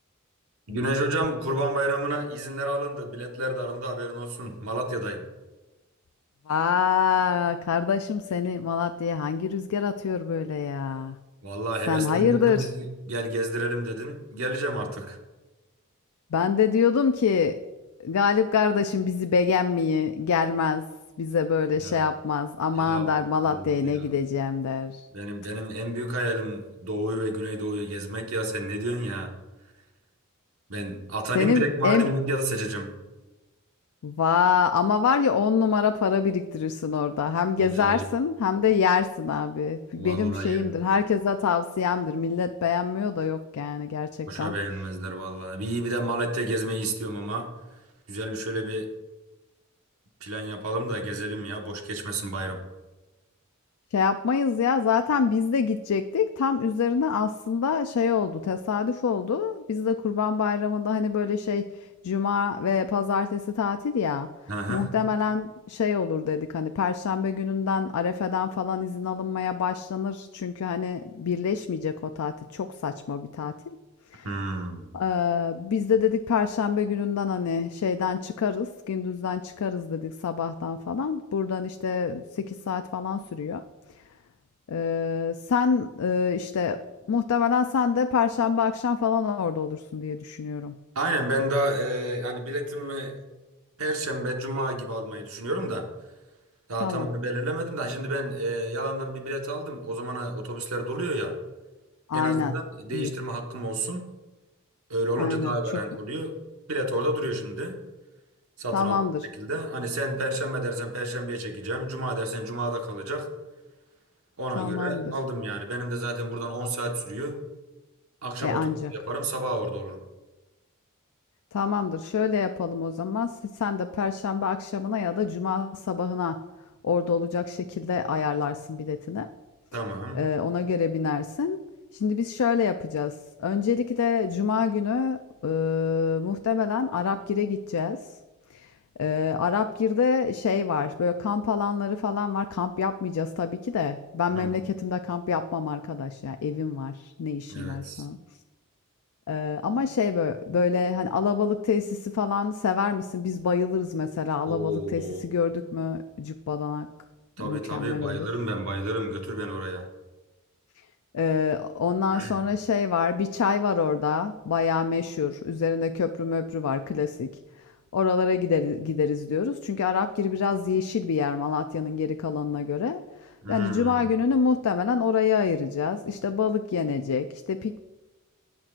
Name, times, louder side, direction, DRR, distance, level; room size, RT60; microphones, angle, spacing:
voice 1, 0.7-5.2 11.4-15.2 21.8-22.0 22.7-23.1 23.4-24.0 25.1-29.3 30.7-32.9 37.6-38.0 40.0-40.8 44.3-47.5 48.1-48.9 50.2-52.6 64.5-64.9 74.2-74.9 90.9-93.1 93.8-95.8 96.7-101.3 102.1-104.1 104.9-106.3 106.7-107.8 108.6-109.0 109.4-113.3 114.4-117.4 118.2-120.0 129.7-130.2 144.3-144.5 147.5-148.1 154.5-155.3 157.4-159.8 162.1-162.3 173.4-174.1, right 1 dB, 75° right, 2 dB, 1.4 m, -30 dB
voice 2, 6.5-11.2 11.9-12.7 16.3-17.6 18.0-20.8 21.2-25.1 31.3-32.1 34.0-44.5 53.9-64.3 64.7-73.5 74.1-74.3 74.9-83.6 84.7-86.8 87.1-90.7 96.8-97.1 102.1-102.5 102.9-103.1 105.2-105.6 108.7-109.3 114.6-115.1 118.4-118.9 121.5-126.4 126.8-129.3 130.1-131.6 131.9-138.0 138.5-138.7 139.0-148.2 149.3-156.9 157.4-158.3 161.1-167.4 167.9-177.8, left 6 dB, 90° left, 8 dB, 0.4 m, -26 dB
17.5 x 6.0 x 2.5 m, 1.1 s
head